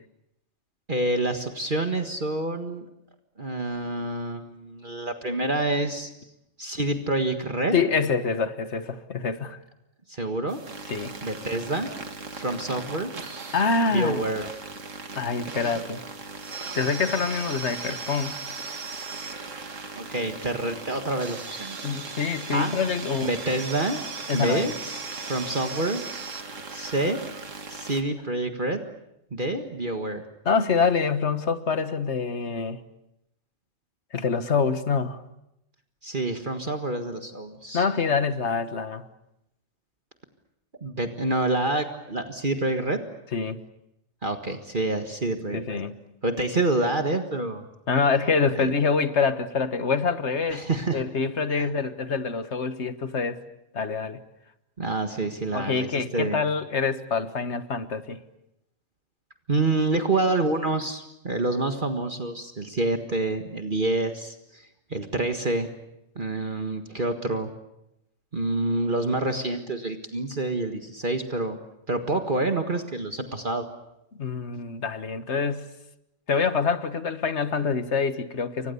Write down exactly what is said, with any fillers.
Eh, las opciones son... Uh, la primera es C D Projekt Red. Sí, es, es esa, es esa, es esa. ¿Seguro? Sí. Bethesda, From Software, ah. BioWare. Ay, espérate. Pensé que son los mismos de Cyberpunk. Ok, te reteo otra vez la opción. Sí, sí. A, Project o... Bethesda, B, From Software, C, C D Projekt Red, D, BioWare. No, sí, dale, From Software es el de... El de los Souls, ¿no? Sí, From Software es de los Souls. No, sí, dale, es la... Es la... Bet... No, la, la C D Projekt Red. Sí. Ah, ok, sí, C D Projekt Red. Sí, sí. Te hice dudar, ¿eh? Pero... No, no, es que después dije, uy, espérate, espérate. O es al revés. El C D Projekt es el, es el de los Souls y esto es... Dale, dale. Ah, sí, sí, la... Ok, ¿qué, ¿qué tal eres para el Final Fantasy? Mm, he jugado algunos, eh, los más famosos, el siete, el diez, el trece, um, ¿qué otro? Mm, los más recientes, el quince y el dieciséis, pero, pero poco, ¿eh? ¿No crees que los he pasado? Mm, dale, entonces te voy a pasar porque es del Final Fantasy seis y creo que es un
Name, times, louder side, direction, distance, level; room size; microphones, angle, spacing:
voice 1, 0.9-2.9 3.4-6.1 6.6-7.7 10.1-10.6 11.2-11.9 12.3-13.1 13.9-14.5 19.9-21.8 22.5-22.7 23.2-24.0 24.3-26.0 26.7-27.2 27.7-28.8 29.3-30.2 36.0-37.9 40.8-43.0 44.2-45.8 46.2-47.7 48.6-48.7 50.5-51.0 51.5-51.7 54.8-55.9 56.1-56.4 59.5-65.7 66.2-67.5 68.3-71.6 71.9-73.7, right 2 dB, 40° right, 1.8 m, -27 dB
voice 2, 7.7-9.6 10.9-11.2 13.5-14.3 15.2-16.0 16.7-18.4 21.8-23.3 24.3-24.7 30.5-32.8 34.1-35.2 37.7-39.0 43.3-43.6 45.5-45.9 47.9-50.7 50.9-53.4 53.7-54.2 55.5-58.2 74.2-75.7 76.3-78.7, left 5 dB, 60° left, 1.7 m, -26 dB
sound 1, 10.5-28.0, right 4 dB, 75° right, 2.3 m, -37 dB
29.0 x 25.0 x 7.0 m
omnidirectional pair, 1.3 m